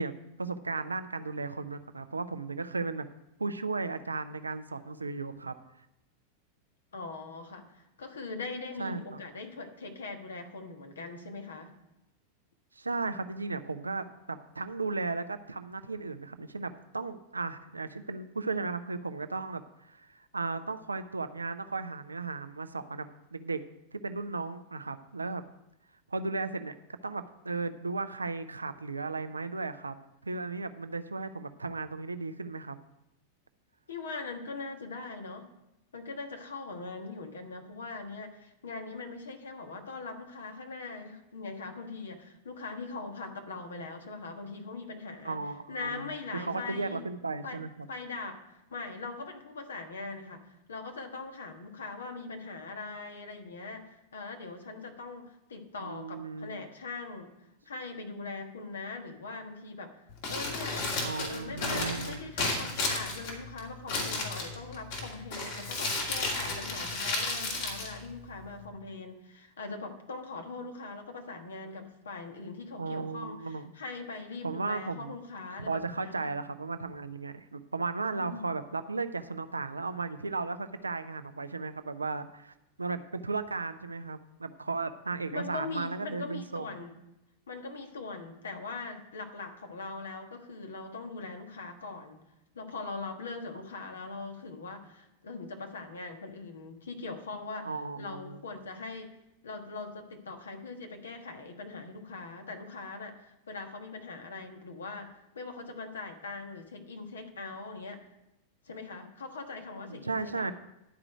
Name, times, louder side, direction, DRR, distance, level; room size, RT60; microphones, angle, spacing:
voice 1, 0.0-3.1 3.4-5.5 8.8-9.2 12.8-23.6 23.9-25.4 26.1-26.8 27.0-29.9 30.2-32.8 45.2-47.7 55.8-56.6 61.0-62.2 72.8-73.7 74.4-75.1 75.5-86.7 97.6-98.4 109.9-110.5, right 3 dB, 80° right, 11 dB, 0.5 m, -35 dB
voice 2, 6.9-11.7 33.9-35.5 35.9-45.4 45.7-47.0 47.4-47.6 47.9-57.3 57.6-60.0 60.3-60.9 61.3-76.3 78.2-78.5 85.3-86.9 87.5-92.2 92.5-99.1 99.4-108.0 108.6-110.5, left 3 dB, 70° left, 5 dB, 1.4 m, -41 dB
Crumpling crinkling, 60.1-68.7, left 3 dB, 50° left, 2.5 m, -34 dB
11.0 x 4.9 x 7.7 m, 0.91 s
figure-of-eight pair, 90°, 0 cm